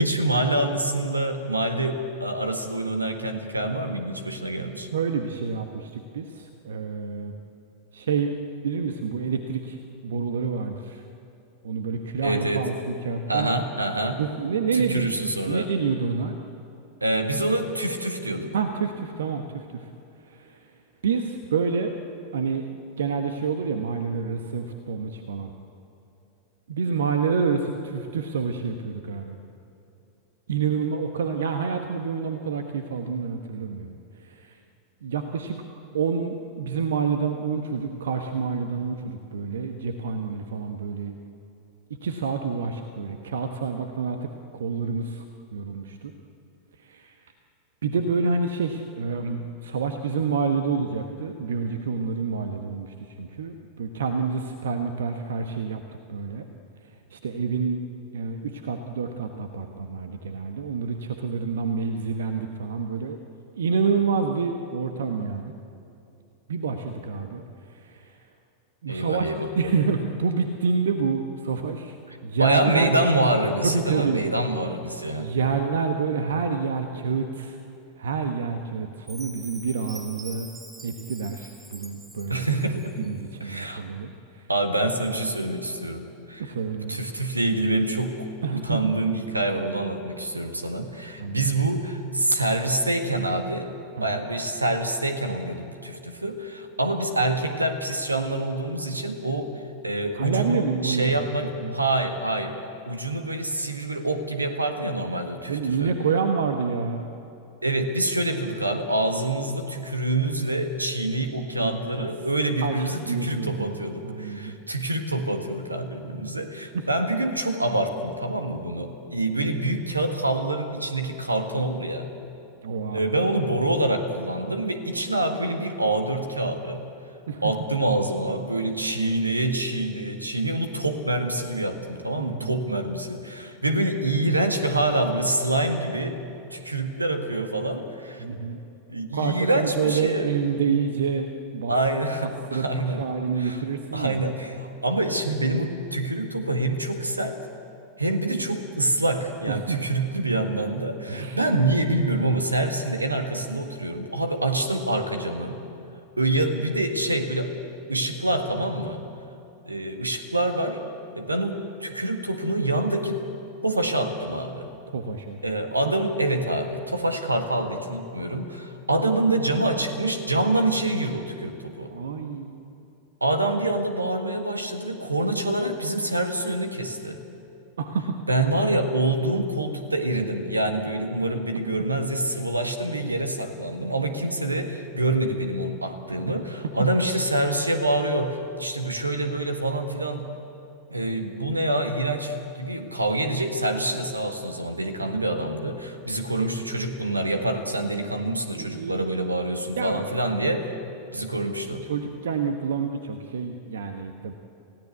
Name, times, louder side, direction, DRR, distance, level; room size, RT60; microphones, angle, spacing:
voice 1, 0.0-4.9 12.2-12.7 13.3-14.2 14.7-15.7 17.0-18.6 68.9-69.5 72.4-75.3 82.3-83.0 83.4-83.8 84.5-88.3 88.5-93.7 94.0-99.5 99.8-102.6 102.9-105.9 107.6-122.1 122.9-126.8 127.4-136.2 136.5-138.2 138.9-140.3 141.7-143.1 143.4-143.6 143.9-147.4 148.0-155.6 156.2-157.5 157.9-159.0 159.7-160.8 161.2-163.2 163.6-164.7 165.4-172.0 173.2-177.2 178.3-190.3 190.9-200.7 201.1-201.9, right 1 dB, 80° right, 7 dB, 1.8 m, -26 dB
voice 2, 4.9-7.4 7.9-8.3 8.6-11.0 11.6-13.5 14.2-15.1 15.5-16.3 18.5-19.9 20.3-20.6 21.0-21.9 22.3-25.5 26.7-29.4 30.5-34.0 34.2-34.5 35.0-35.6 35.9-41.2 42.0-45.2 45.5-46.1 46.8-47.1 47.8-55.8 56.1-56.4 57.1-57.8 58.1-63.2 63.6-65.5 66.5-67.4 67.7-68.0 68.8-72.0 72.2-72.9 73.6-74.3 75.1-77.6 78.0-80.5 80.8-82.5 83.0-84.1 86.4-87.0 88.4-88.9 91.2-91.5 94.0-94.2 100.1-101.1 101.6-101.8 105.5-107.1 111.6-112.1 112.6-113.7 114.0-114.5 116.7-116.8 122.6-123.0 127.3-127.4 132.2-132.6 138.2-138.6 139.1-141.7 142.5-142.6 143.0-144.2 149.5-149.8 151.1-151.4 164.9-165.4 171.9-172.7 177.8-178.2 198.5-199.1 199.8-200.1 201.9-204.3, right 5 dB, 65° right, 6 dB, 1.2 m, -28 dB
Chime, 79.1-83.1, right 2 dB, 15° right, 3.0 m, -45 dB
28.0 x 16.5 x 8.3 m, 2.7 s
figure-of-eight pair, 90°, 0 cm